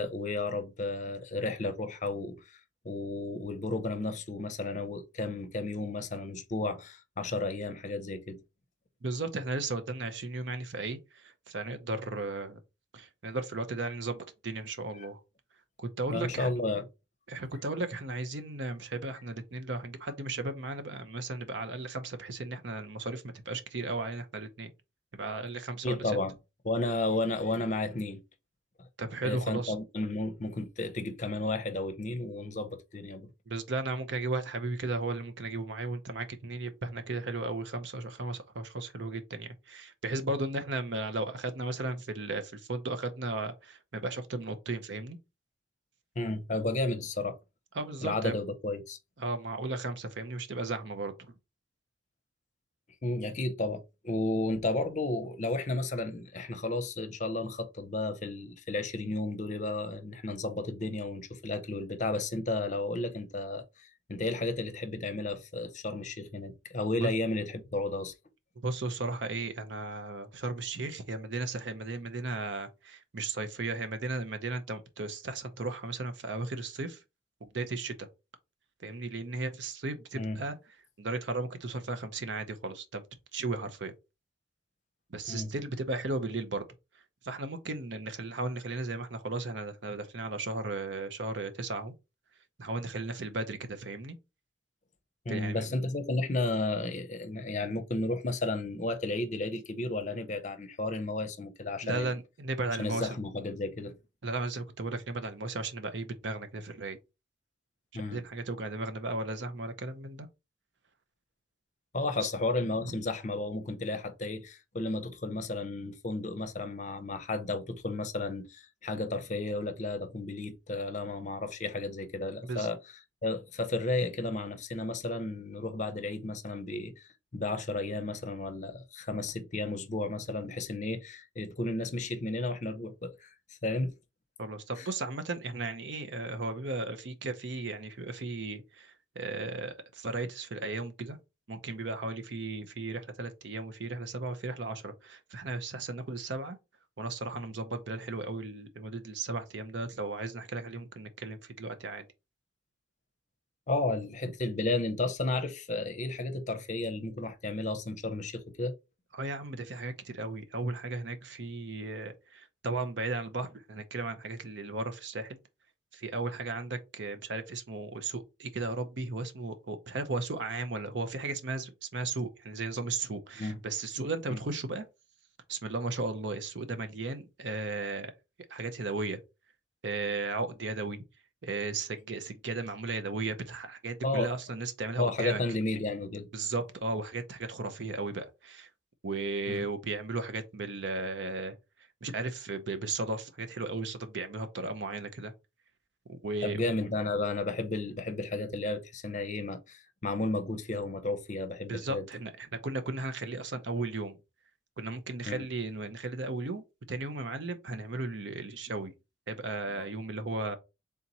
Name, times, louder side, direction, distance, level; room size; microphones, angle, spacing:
voice 1, 0.0-2.6 2.8-8.4 15.0-15.1 16.1-16.9 25.8-26.3 26.6-28.2 29.2-33.3 46.2-47.4 48.0-49.0 53.0-68.1 80.2-80.4 85.3-85.5 95.3-102.1 102.8-103.9 107.9-108.2 111.9-122.8 123.2-133.3 133.6-133.9 134.8-134.9 153.7-158.7 173.4-173.6 174.3-174.4 184.0-184.3 185.0-186.3 189.5-189.7 196.4-202.0 205.3-205.4 209.7-209.9, left 2 dB, 40° left, 0.6 m, -33 dB
voice 2, 9.0-12.6 12.9-15.2 15.8-16.5 17.3-24.7 25.1-26.0 29.0-29.8 33.5-45.2 47.7-48.3 49.2-51.3 67.0-67.1 68.6-77.0 77.4-78.1 78.8-80.6 81.0-83.0 83.3-83.9 85.1-86.6 87.2-91.9 92.6-94.2 95.3-95.6 101.8-103.1 104.2-107.0 108.1-110.3 112.2-112.3 122.4-122.7 134.4-141.2 141.5-146.6 147.0-152.0 159.1-165.4 165.9-174.9 175.5-178.1 178.5-179.2 179.8-181.0 181.4-185.4 186.3-188.7 189.0-191.6 192.0-195.3 196.1-196.7 201.7-204.2 204.8-208.9 209.3-210.6, right 3 dB, 75° right, 0.7 m, -35 dB
3.5 x 2.9 x 4.0 m
head